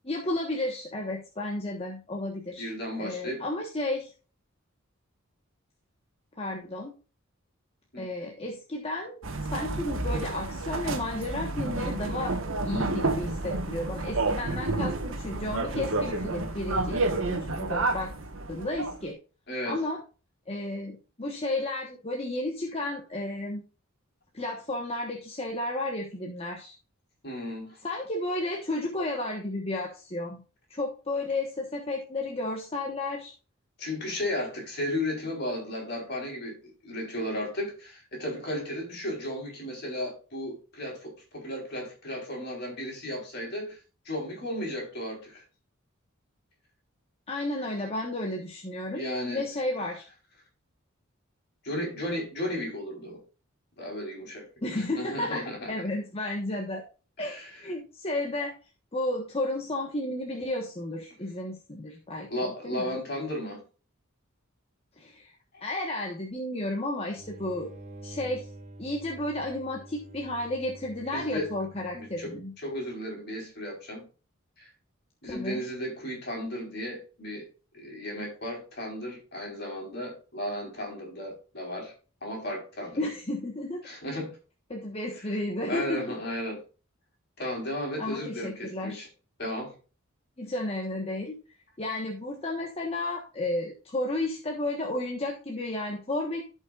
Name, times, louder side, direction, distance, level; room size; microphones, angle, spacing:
voice 1, 0.0-2.7 3.0-4.1 6.4-6.9 8.0-12.4 12.6-18.1 18.5-19.2 19.6-20.0 20.5-23.6 24.3-26.7 27.8-30.4 30.7-33.3 47.3-49.0 49.3-50.0 54.6-56.8 57.2-58.5 58.9-63.0 65.0-65.3 65.6-67.7 68.0-68.5 68.8-72.5 75.3-75.7 83.0-83.8 84.7-86.2 88.0-89.0 90.4-91.4 91.8-96.4, left 1 dB, 30° left, 1.3 m, -32 dB
voice 2, 2.6-3.4 7.9-8.1 19.5-19.8 27.2-27.8 33.8-43.8 44.0-45.4 48.9-49.4 51.6-53.2 53.8-54.4 54.7-55.7 57.2-57.5 62.3-63.6 65.5-65.6 71.1-71.5 71.9-72.3 72.6-74.1 74.6-74.7 75.2-77.5 77.7-81.9 82.2-83.1 83.8-84.3 85.2-85.3 85.7-86.6 87.4-89.1 89.4-89.7, left 1 dB, 50° left, 4.0 m, -34 dB
sound 1, 9.2-19.1, right 2 dB, 70° right, 1.3 m, -30 dB
sound 2, 67.1-72.5, right 2 dB, 35° right, 2.2 m, -47 dB
15.0 x 5.5 x 2.4 m
head